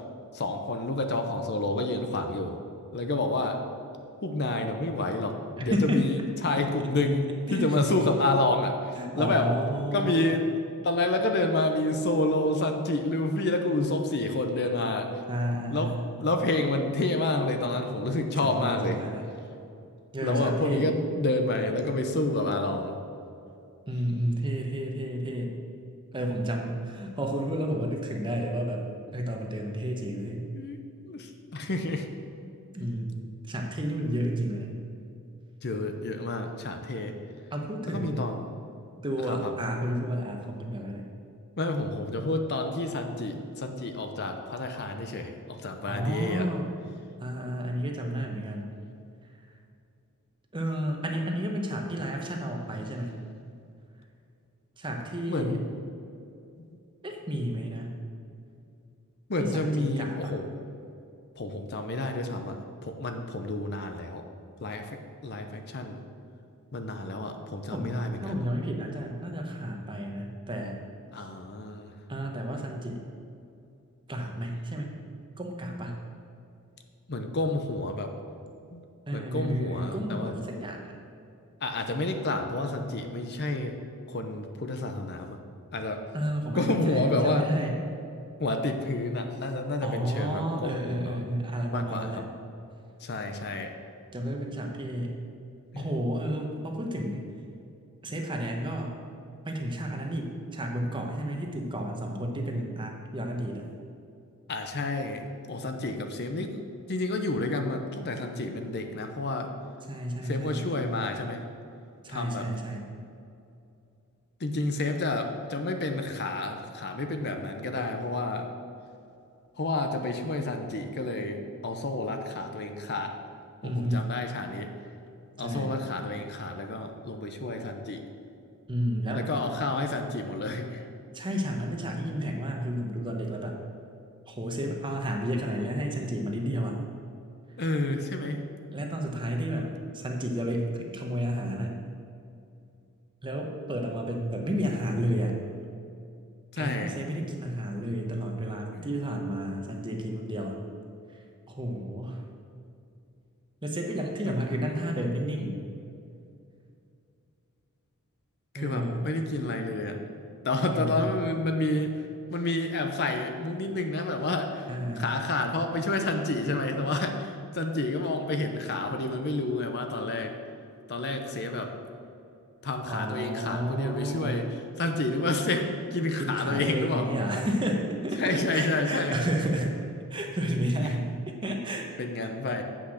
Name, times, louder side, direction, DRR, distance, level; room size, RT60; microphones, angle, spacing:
voice 1, 0.3-2.6 2.9-3.6 4.2-9.5 9.9-10.4 10.8-15.2 15.7-15.9 16.2-19.0 20.2-23.0 30.5-30.8 31.1-32.1 35.6-37.1 37.9-38.5 39.3-39.5 41.6-46.5 55.3-55.6 56.6-56.8 59.3-60.5 61.4-62.6 62.8-64.2 64.6-66.0 66.7-68.4 71.1-71.9 77.1-78.1 78.7-78.8 79.1-80.3 81.6-83.7 84.1-85.4 85.7-86.0 86.5-87.4 88.4-91.2 91.7-92.2 93.0-93.7 95.7-95.9 104.5-106.6 106.9-109.5 110.2-111.4 112.1-112.5 114.4-118.5 119.6-121.4 121.6-123.1 123.6-124.7 125.4-128.0 129.1-130.9 136.0-136.3 137.6-138.4 146.5-146.9 148.7-148.9 154.2-154.4 158.5-160.0 160.4-162.1 162.3-164.7 165.0-170.3 170.9-171.7 172.6-174.5 174.8-177.1 178.2-179.2 180.8-181.0 182.0-182.6, left 2 dB, 50° left, 6 dB, 0.7 m, -29 dB
voice 2, 5.6-6.0 7.5-8.1 9.0-10.3 15.3-16.1 18.4-19.3 20.1-20.9 23.9-25.6 26.1-28.9 29.1-30.5 32.7-34.8 37.5-38.3 39.0-41.1 45.9-46.7 47.2-48.7 50.5-53.1 54.8-55.6 57.0-58.0 59.4-60.3 67.7-70.8 71.2-71.3 72.1-73.0 74.1-74.9 75.4-76.0 79.1-81.0 86.1-87.8 89.8-92.2 94.1-95.2 95.8-97.3 98.0-99.0 99.4-103.6 109.9-110.9 112.0-112.8 123.6-124.1 125.4-125.7 128.7-129.2 131.1-133.6 134.3-136.8 138.7-141.8 143.2-145.4 146.6-150.6 151.1-152.2 153.6-155.6 158.5-159.1 160.6-161.2 164.7-165.1 172.9-174.4 176.2-179.8 180.1-181.9 182.2-182.3, equal, 20° right, 2 dB, 0.9 m, -31 dB
8.2 x 6.0 x 6.4 m, 2.5 s
head